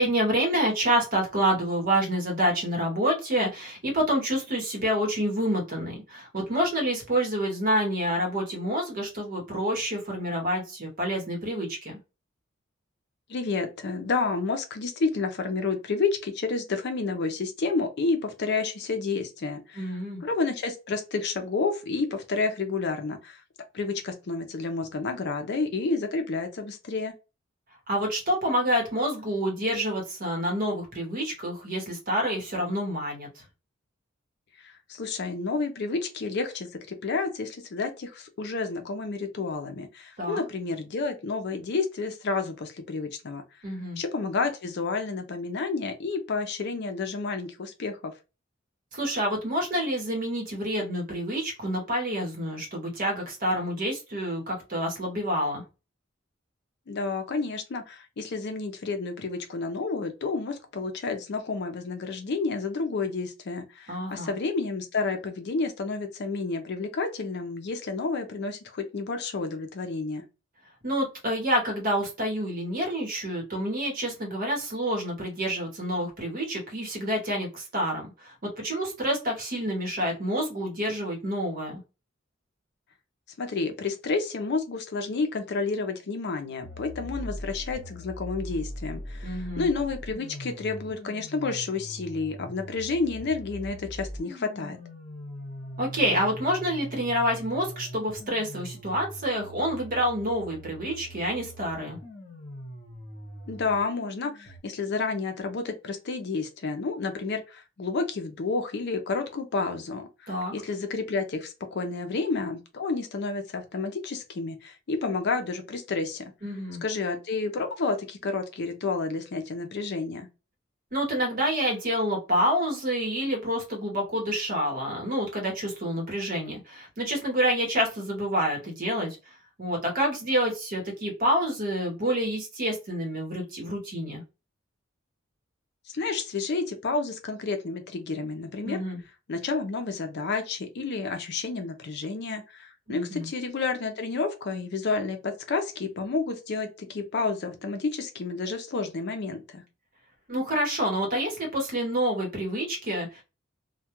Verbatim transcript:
последнее время часто откладываю важные задачи на работе и потом чувствую себя очень вымотанной. Вот можно ли использовать знания о работе мозга, чтобы проще формировать э, полезные привычки? Привет. Э, Да, мозг действительно формирует привычки через дофаминовую систему и повторяющиеся действия. М, Попробуй начать с простых шагов и повторяй их регулярно. Так привычка становится для мозга наградой и закрепляется быстрее. А вот что помогает мозгу удерживаться на новых привычках, если старые все равно манят? Слушай, новые привычки легче закрепляются, если связать их с уже знакомыми ритуалами. Ну, Так. например, делать новое действие сразу после привычного. Мгм. Еще помогают визуальные напоминания и поощрение даже маленьких успехов. Слушай, а вот можно ли заменить вредную привычку на полезную, чтобы тяга к старому действию как-то ослабевала? Да, конечно. Если заменить вредную привычку на новую, то мозг получает знакомое вознаграждение за другое действие. А со Ага. временем старое поведение становится менее привлекательным, если новое приносит хоть небольшое удовлетворение. Ну вот, э, я когда устаю или нервничаю, то мне, честно говоря, сложно придерживаться новых привычек и всегда тянет к старым. Вот почему стресс так сильно мешает мозгу удерживать новое? Смотри, при стрессе мозгу сложнее контролировать внимание, поэтому он возвращается к знакомым действиям. Ну и Мгм. новые привычки требуют, конечно, больше усилий, а в напряжении энергии на это часто не хватает. Окей, а вот можно ли тренировать мозг, чтобы в стрессовых ситуациях он выбирал новые привычки, а не старые? Да, можно, если заранее отработать простые действия. Ну, например, глубокий вдох или короткую паузу. Так. Если закреплять их в спокойное время, то они становятся автоматическими и помогают даже при стрессе. Мгм. Скажи, а ты пробовала такие короткие ритуалы для снятия напряжения? Ну вот иногда я делала паузы или просто глубоко дышала, ну вот когда чувствовала напряжение. Но, честно говоря, я часто забываю это делать. Вот. А как сделать э, такие паузы более естественными в, рути- в рутине? Знаешь, свяжи эти паузы с конкретными триггерами, например, Мгм. началом новой задачи или ощущением напряжения. Ну и, Мгм. кстати, регулярная тренировка и визуальные подсказки помогут сделать такие паузы автоматическими даже в сложные моменты. Ну хорошо, но вот а если после новой привычки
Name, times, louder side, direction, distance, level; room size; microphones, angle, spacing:
voice 1, 0.0-12.0 19.8-20.2 27.9-33.3 40.2-40.4 43.6-44.0 48.9-55.6 63.9-64.3 70.8-81.8 89.2-89.7 95.8-102.0 110.3-110.5 116.4-116.8 120.9-129.1 129.6-134.2 138.6-139.0 142.9-143.3 150.3-153.2, equal, 45° right, 1.0 m, -28 dB
voice 2, 13.3-19.9 20.2-23.4 23.7-27.1 34.6-43.4 44.0-48.1 56.9-70.2 83.4-94.8 103.5-116.2 116.8-120.3 135.9-138.8 139.3-149.6, left 4 dB, 60° left, 0.5 m, -30 dB
sound 1, 86.6-104.6, equal, 40° left, 1.1 m, -41 dB
2.3 x 2.2 x 2.8 m
head